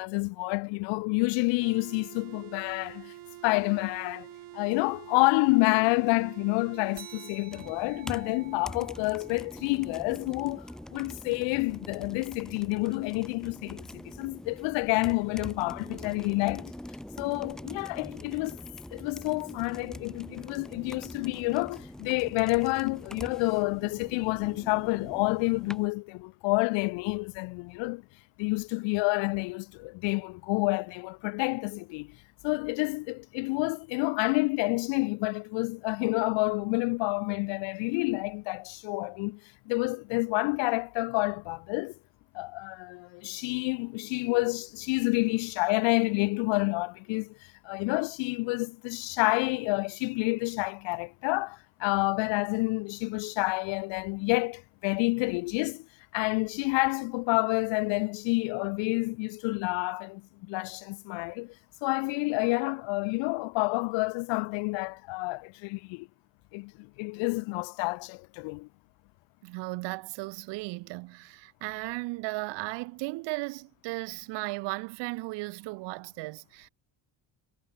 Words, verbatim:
is what, you know, usually you see Superman, Spider-Man, uh, you know, all man that, you know, tries to save the world. But then Powerpuff Girls were three girls who would save the, this city. They would do anything to save the city. So it was again women empowerment, which I really liked. So yeah, it, it was it was so fun. It, it, it was it used to be, you know, they whenever, you know, the the city was in trouble, all they would do is they would call their names, and you know, they used to hear, and they used to they would go and they would protect the city. So it is it, it was, you know, unintentionally, but it was, uh, you know, about women empowerment, and I really liked that show. I mean, there was there's one character called Bubbles. Uh, she she was she's really shy, and I relate to her a lot because, uh, you know, she was the shy uh, she played the shy character, uh, whereas in she was shy and then yet very courageous, and she had superpowers, and then she always used to laugh and blush and smile. So I feel, uh, yeah, uh, you know, Power of Girls is something that, uh, it really it it is nostalgic to me. Oh, that's so sweet. And uh, I think there is this my one friend who used to watch this.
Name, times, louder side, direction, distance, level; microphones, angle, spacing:
voice 1, 0.0-3.1 3.4-10.7 10.9-16.7 17.2-18.6 18.9-28.0 28.4-32.2 32.4-39.4 39.7-41.9 42.3-55.9 56.1-61.5 61.8-66.1 66.5-68.7, left 27 dB, 65° left, 0.5 m, -29 dB
sound 1, 1.6-7.4, right 16 dB, 45° right, 1.0 m, -47 dB
sound 2, 7.0-11.9, right 8 dB, 20° right, 0.5 m, -52 dB
sound 3, 7.5-25.9, equal, ahead, 0.9 m, -44 dB
voice 2, 69.4-76.7, right 24 dB, 60° right, 0.7 m, -36 dB
cardioid pair, 180°, 48 cm